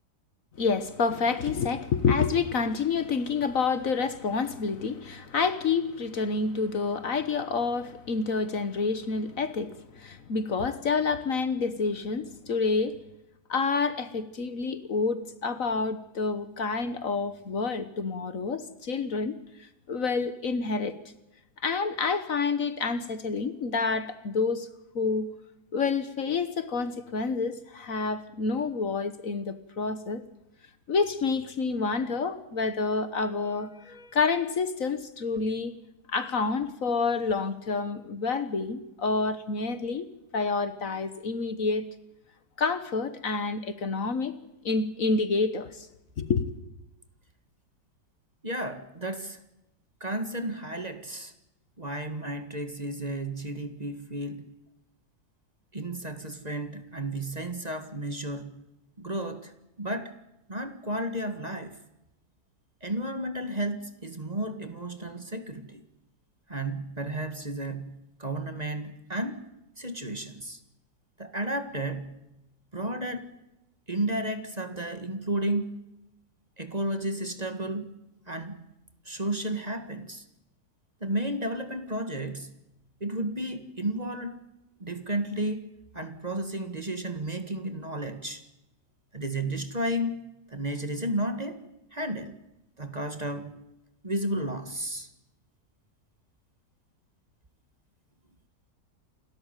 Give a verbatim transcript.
Yes, perfectly said. As we continue thinking about the responsibility, I keep returning to the idea of intergenerational ethics because development decisions today are effectively votes about the kind of world tomorrow's children will inherit. And I find it unsettling that those who will face the consequences have no voice in the process, which makes me wonder whether our current systems truly account for long term well being or merely prioritize immediate comfort and economic in- indicators. Yeah, that's concern highlights why Matrix is a G D P field insuccessful and the sense of measure growth but not quality of life. Environmental health is more emotional security and perhaps is a government and situations. The adapted broader indirects of the including ecology sustainable and social habits. The main development projects it would be involved differently and processing decision making knowledge. That is a destroying the nature is a not a handle the cost of visible loss.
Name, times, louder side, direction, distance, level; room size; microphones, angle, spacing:
voice 1, 0.6-13.0 13.5-21.0 21.6-24.7 24.9-25.3 25.7-30.2 30.9-35.7 36.1-41.9 42.6-44.3 44.6-45.9 46.2-46.5, left 4 dB, 55° left, 1.6 m, -28 dB
voice 2, 48.4-49.4 50.0-51.3 51.8-54.5 55.7-58.6 59.0-60.1 60.5-61.8 62.8-65.8 66.5-69.4 69.8-70.6 71.2-72.2 72.7-73.4 73.9-75.9 76.6-78.0 78.3-78.6 79.1-80.3 81.0-82.6 83.0-84.4 84.8-88.4 89.1-90.2 90.5-91.6 91.9-92.3 92.8-93.5 94.0-95.1, right 1 dB, 25° right, 1.8 m, -33 dB
28.5 x 13.5 x 9.1 m
omnidirectional pair, 1.8 m